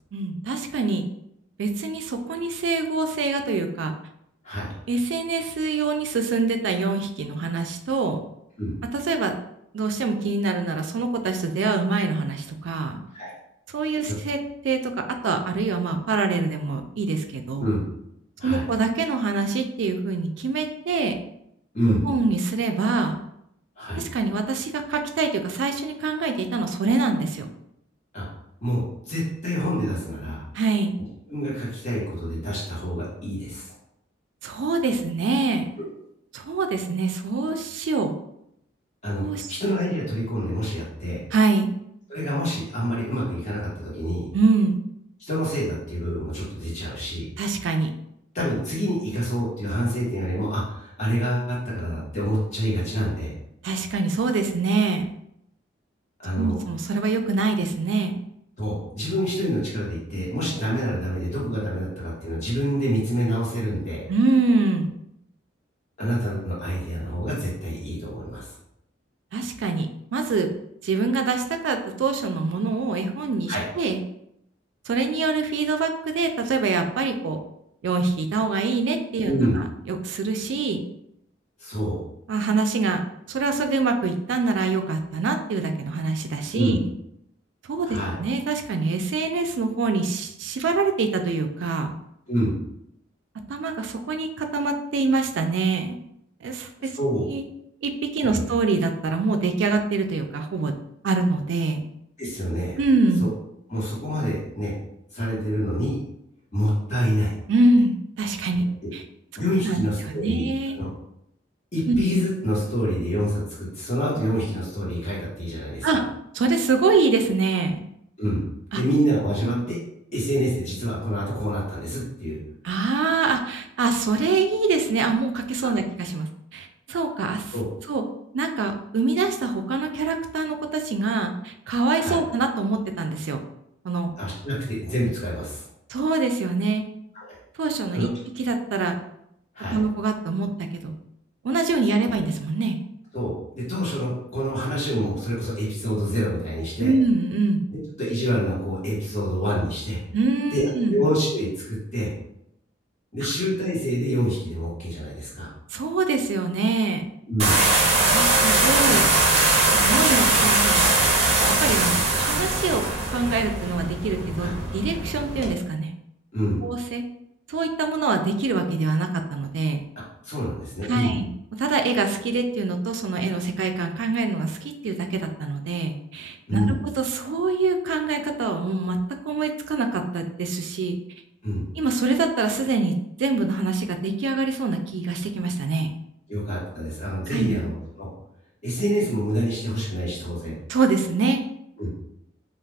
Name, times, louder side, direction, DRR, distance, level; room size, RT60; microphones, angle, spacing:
voice 1, 0.1-1.1 1.6-3.9 4.9-8.2 8.9-9.3 9.7-13.0 13.7-14.4 14.6-14.9 15.2-17.7 18.4-21.1 22.1-23.2 23.9-27.5 30.5-30.9 34.4-35.7 36.3-38.1 39.2-39.5 41.3-41.7 44.3-44.8 47.4-47.9 53.6-55.1 56.4-58.2 64.1-64.9 69.3-70.5 70.8-74.0 74.9-77.4 77.8-79.3 79.9-80.8 82.3-83.0 83.3-86.8 87.6-91.9 93.5-95.9 96.4-96.9 97.3-97.4 97.8-100.7 101.0-101.8 102.8-103.2 107.5-108.7 108.9-109.0 109.6-110.8 111.9-112.0 115.8-116.0 116.3-117.8 118.7-118.8 119.4-119.5 122.6-127.5 127.9-128.0 128.3-133.4 133.8-134.1 135.9-136.8 137.6-138.1 138.4-139.0 139.7-140.5 140.8-140.9 141.4-142.8 146.8-147.6 150.1-151.0 153.2-153.3 155.7-157.1 158.1-159.0 159.7-162.8 163.1-165.9 166.6-167.0 167.5-169.8 170.9-171.2 171.6-176.6 177.0-179.0 179.3-181.0 181.8-182.9 183.2-185.9 187.3-187.6 190.7-191.4, right 3 dB, 75° right, 6 dB, 0.3 m, -24 dB
voice 2, 21.7-22.1 23.8-24.0 28.1-28.2 28.6-30.4 31.3-33.7 35.8-35.9 39.0-41.2 42.1-44.3 45.2-47.3 48.3-53.3 56.2-56.6 58.6-64.0 66.0-68.5 73.5-73.6 79.2-79.6 81.6-82.0 86.5-86.8 87.8-88.1 92.3-92.6 96.8-97.3 98.3-98.4 102.2-102.8 103.2-103.3 103.7-104.7 105.1-106.0 106.5-107.3 109.4-110.5 110.7-110.9 111.7-116.0 118.2-118.5 118.7-119.8 120.1-122.4 125.6-125.7 127.5-127.7 132.0-132.2 134.2-135.6 137.9-138.1 139.5-139.8 142.0-142.1 143.1-146.9 147.7-150.0 150.5-152.1 153.1-155.5 157.3-157.6 164.4-164.5 166.3-166.6 170.2-171.2 176.5-176.8 181.4-181.7 186.3-188.1 188.6-190.6 191.8-191.9, equal, 40° left, -6 dB, 1.1 m, -27 dB
sound 1, 157.4-165.5, right 2 dB, 35° right, 0.6 m, -20 dB
2.4 x 2.4 x 3.3 m, 0.76 s
head